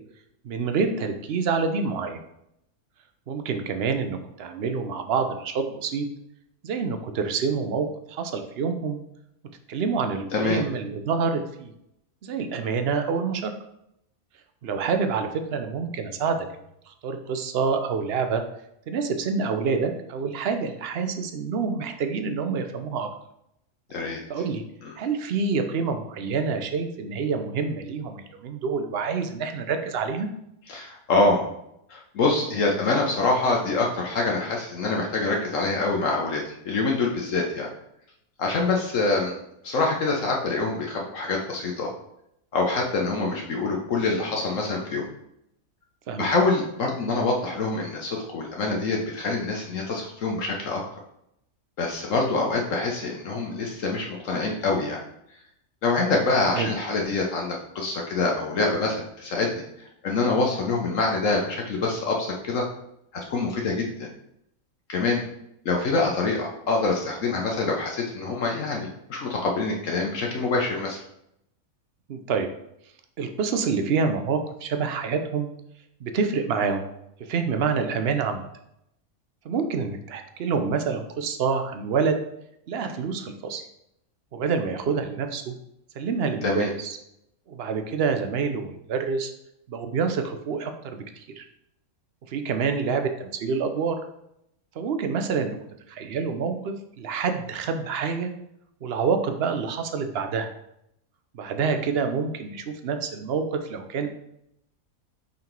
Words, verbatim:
من غير تركيز على دين معين. ممكن كمان إنكم تعملوا مع بعض نشاط بسيط زي إنكم ترسموا موقف حصل في يومهم وتتكلموا عن تمام. القيم اللي ظهرت فيه زي الأمانة أو المشاركة. ولو حابب على فكرة أنا ممكن أساعدك إنك تختار قصة أو لعبة تناسب سن أولادك أو الحاجة اللي حاسس إنهم محتاجين إن هم يفهموها أكتر. يا ريت. فقول لي، هل في قيمة معينة شايف إن هي مهمة ليهم اليومين دول وعايز إن إحنا نركز عليها؟ آه. بُص، هي الأمانة بصراحة دي أكتر حاجة أنا حاسس إن أنا محتاج أركّز عليها أوي مع أولادي، اليومين دول بالذات يعني. عشان بس آمم، بصراحة كده ساعات بالاقيهم بيخافوا حاجات بسيطة، أو حتى إن هم مش بيقولوا كل اللي حصل مثلًا في يوم. فاهمك. باحاول برضه إن أنا أوضّح لهم إن الصدق والأمانة ديّة بتخلّي الناس إن هي تثق فيهم بشكل أكتر، بس برضه أوقات باحس إنهم لسه مش مقتنعين أوي يعني. لو عندك بقى عشان أيوه. الحالة ديّة عندك قصة كده أو لعبة مثلًا تساعدني إن أنا أوصّل لهم المعنى ده بشكل بس أبسط كده، هتكون مفيدة جدًا. كمان لو في بقى طريقة أقدر أستخدمها مثلًا لو حسيت إن هم يعني مش متقبلين الكلام بشكل مباشر مثلًا. طيب، القصص اللي فيها مواقف شبه حياتهم بتفرق معاهم في فهم معنى الأمانة عامة. فممكن إنك تحكي لهم مثلا قصة عن ولد لقى فلوس في الفصل، وبدل ما ياخدها لنفسه سلمها تمام. للمدرس، وبعد كده زمايله والمدرس بقوا بيثقوا فوق أكتر بكتير. وفي كمان لعبة تمثيل الأدوار، فممكن مثلا إنكم تتخيلوا موقف لحد خب حاجة والعواقب بقى اللي حصلت بعدها. بعدها كده ممكن نشوف نفس الموقف لو كان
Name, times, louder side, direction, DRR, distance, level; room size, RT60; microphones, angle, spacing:
voice 1, 0.4-2.2 3.3-6.1 6.6-9.0 9.7-11.7 12.2-13.5 14.6-16.5 16.9-18.4 18.9-23.1 24.3-24.6 25.0-30.3 46.1-46.3 56.5-56.7 72.1-72.5 73.2-75.5 76.0-76.8 77.3-78.5 79.4-82.2 82.7-83.6 84.3-85.5 85.9-87.0 87.5-89.3 89.7-91.4 92.3-94.0 94.8-95.6 95.9-98.3 98.8-100.5 101.3-104.1, right 5 dB, 55° right, 7 dB, 0.8 m, -27 dB
voice 2, 23.9-24.2 24.8-24.9 30.7-31.4 31.9-37.7 38.4-39.3 39.6-41.9 42.5-45.1 46.2-50.8 51.8-55.0 55.8-62.6 63.3-64.1 64.9-65.2 65.6-71.0 86.4-86.7, left 3 dB, 65° left, 0 dB, 1.2 m, -25 dB
5.6 x 3.9 x 4.5 m, 0.78 s
omnidirectional pair, 1.5 m